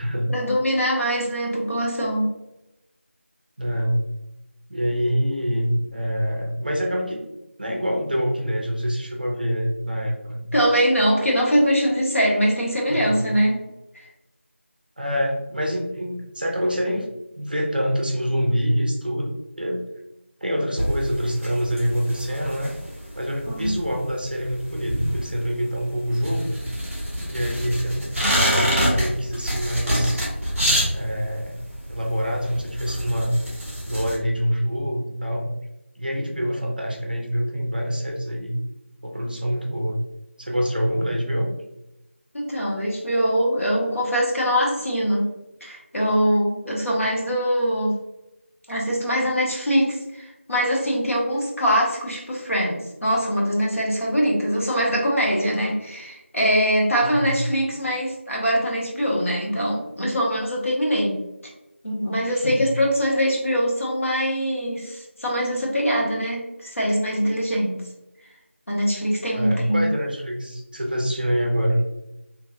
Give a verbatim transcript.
Pra dominar mais, né, a população. né? E aí. é, Mas acaba que não é igual o The Walking Dead, eu não sei se você chegou a ver, né, na época. Também não, porque não faz meu estilo de série, mas tem semelhança, né? É, mas em- em- você acaba que você nem vê tanto assim os zumbis, tudo. Porque tem outras coisas, outras tramas ali acontecendo, né? Mas eu acho que o visual da série é muito bonito. Eles tentam imitar um pouco o jogo, e aí tem uns effects assim mais é, elaborados, como se tivesse uma lore ali de um jogo e tal. E a H B O é fantástica, né? A H B O tem várias séries aí, uma produção muito boa. Você gosta de alguma da H B O? Então, H B O, eu confesso que eu não assino. Eu, eu sou mais do. Assisto mais na Netflix. Mas assim, tem alguns clássicos, tipo Friends. Nossa, uma das minhas séries favoritas. Eu sou mais da comédia, né? É, tava na Uhum. Netflix, mas agora tá na H B O, né? Então, mas pelo menos eu terminei. Mas eu sei que as produções da H B O são mais. São mais nessa pegada, né? Séries mais inteligentes. A Netflix tem, É, qual é tem da Netflix que você está assistindo aí agora?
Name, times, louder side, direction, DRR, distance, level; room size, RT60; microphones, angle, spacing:
voice 1, 0.3-2.3 10.5-13.7 13.9-14.1 23.5-23.7 42.3-45.3 45.6-48.0 48.7-61.2 61.8-67.8 68.7-69.9, equal, 75° left, -3 dB, 1.1 m, -23 dB
voice 2, 3.6-4.0 4.7-7.2 7.6-10.4 12.9-13.3 15.0-19.3 19.6-19.9 20.4-22.7 23.2-26.6 27.2-28.1 28.6-30.2 30.9-31.6 31.9-33.4 33.9-35.5 36.0-38.6 39.0-40.0 40.4-41.5 57.0-57.3 62.3-62.7 69.3-71.8, equal, 45° right, 0 dB, 0.6 m, -25 dB
sound 1, 20.8-34.2, equal, 5° right, 0.7 m, -27 dB
2.8 x 2.7 x 2.4 m, 0.93 s
figure-of-eight pair, 175°, 7 cm